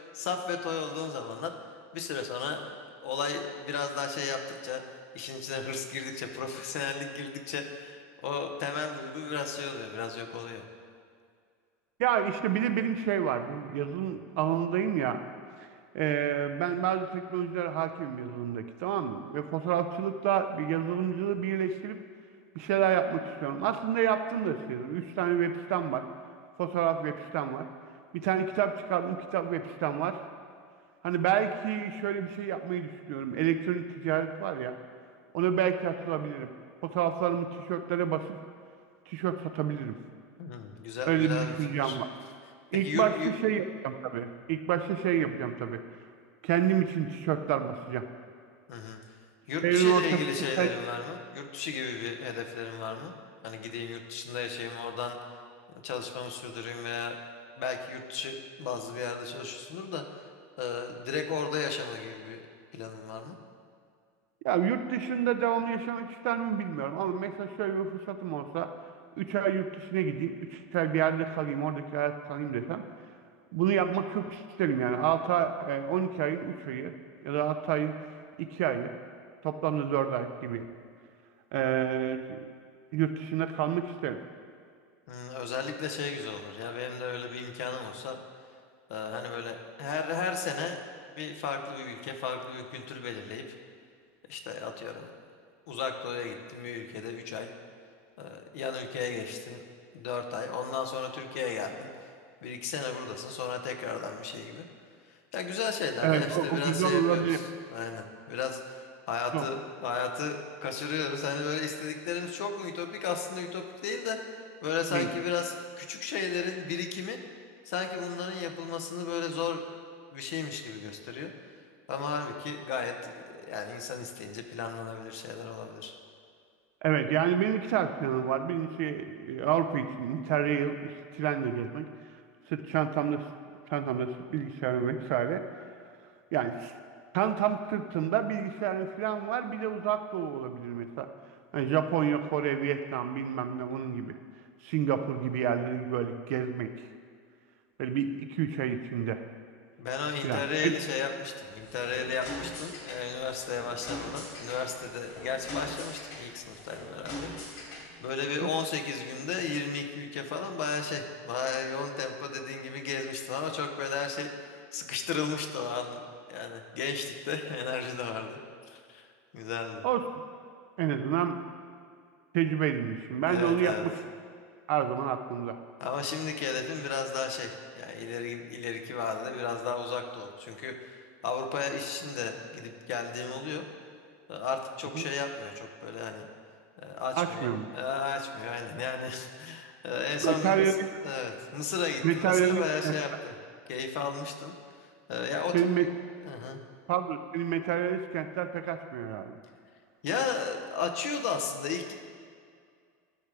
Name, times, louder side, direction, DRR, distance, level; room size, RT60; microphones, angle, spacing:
voice 1, 0.1-1.5 1.9-2.6 3.0-4.8 5.1-10.6 40.4-42.0 42.7-43.3 48.7-49.0 49.5-53.1 53.4-55.4 55.8-57.2 57.6-60.2 60.6-62.4 62.7-63.4 85.1-88.2 88.9-90.8 91.2-93.4 94.3-95.1 95.7-97.5 98.2-99.6 99.9-101.9 102.4-104.6 105.1-117.2 117.6-119.6 120.1-121.3 121.9-125.9 149.8-157.3 158.0-166.0 166.3-168.4 168.7-169.1 169.3-169.8 173.3-173.9 175.8-183.6 184.3-186.3 186.8-190.6 191.0-193.3 193.7-194.5 194.8-195.9 196.2-196.6 200.0-201.9, left 6 dB, 85° left, 6 dB, 0.8 m, -34 dB
voice 2, 12.0-15.2 15.9-22.0 22.5-26.1 26.6-27.7 28.1-30.2 31.0-34.7 35.3-36.5 36.8-38.4 39.1-40.0 41.1-42.1 42.7-45.8 46.4-48.1 49.6-50.2 50.6-50.7 64.4-68.7 69.2-72.8 73.5-76.9 77.2-77.9 78.4-78.9 79.4-80.7 81.5-82.4 82.9-84.2 106.0-107.4 109.3-109.4 114.9-115.1 126.8-131.9 132.5-133.3 133.7-135.4 136.3-136.7 137.1-141.1 141.5-144.2 144.6-146.7 147.8-149.2 150.2-150.7 158.4-158.5 169.8-170.0 170.8-171.4 172.3-173.9 174.7-175.6 184.9-185.0 187.2-187.7 190.2-190.9 192.0-192.9 195.5-195.9 196.9-199.4, right 10 dB, 75° right, 10 dB, 0.5 m, -29 dB
sound 1, 151.5-158.0, left 1 dB, 60° left, 2.1 m, -42 dB
12.5 x 4.8 x 3.4 m, 2.2 s
supercardioid pair, 125°, 8 cm